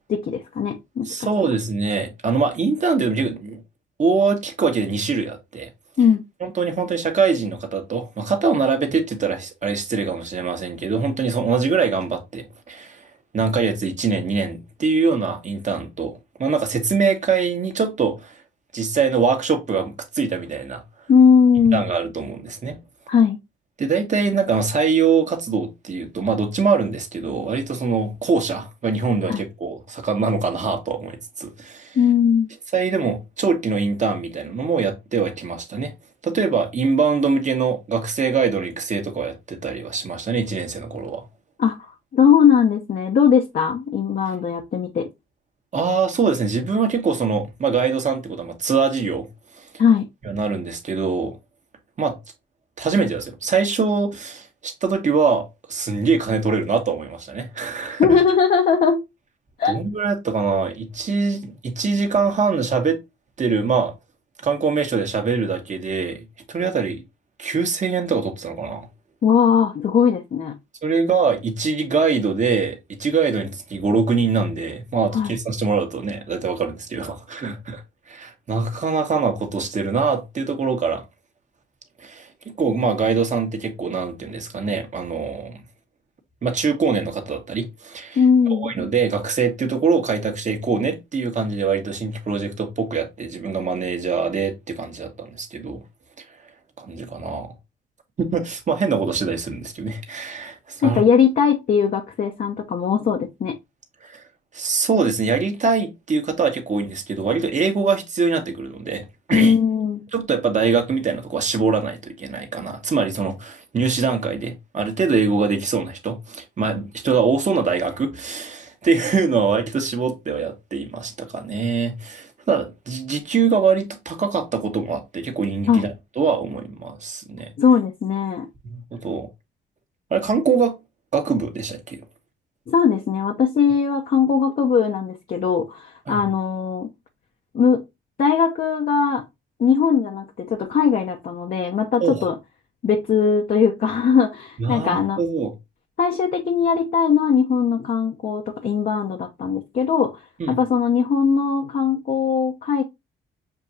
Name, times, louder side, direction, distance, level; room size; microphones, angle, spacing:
voice 1, 0.1-1.3 6.0-6.2 21.1-21.8 23.1-23.4 29.3-29.4 32.0-32.5 41.6-41.8 42.1-45.1 49.8-50.1 58.0-59.0 59.6-59.8 69.2-70.6 75.1-75.3 88.2-88.7 100.8-103.6 109.3-110.0 125.7-125.9 127.6-128.5 132.7-136.9 137.5-137.8 138.2-139.2 139.6-142.4 142.8-145.2 146.0-150.2 150.5-152.8, left 7 dB, 45° left, 0.7 m, -19 dB
voice 2, 1.0-3.6 4.0-5.7 6.4-13.0 13.3-18.4 18.7-20.8 21.7-22.8 23.8-32.0 32.7-35.9 36.2-41.2 45.7-49.3 49.6-49.7 50.2-51.3 52.0-52.2 52.8-58.2 59.7-63.0 63.4-63.9 64.4-67.0 67.4-68.9 70.8-77.8 78.1-81.0 82.0-85.6 86.4-88.2 88.5-95.8 96.2-96.3 96.8-97.5 98.2-101.0 104.0-104.2 104.5-109.5 110.1-127.5 128.6-129.3 130.1-130.7 131.1-132.0 136.1-136.2 142.0-142.3 144.6-145.5 150.4-150.6, right 5 dB, 40° right, 1.2 m, -23 dB
6.6 x 2.6 x 2.7 m
cardioid pair, 90°, 20 cm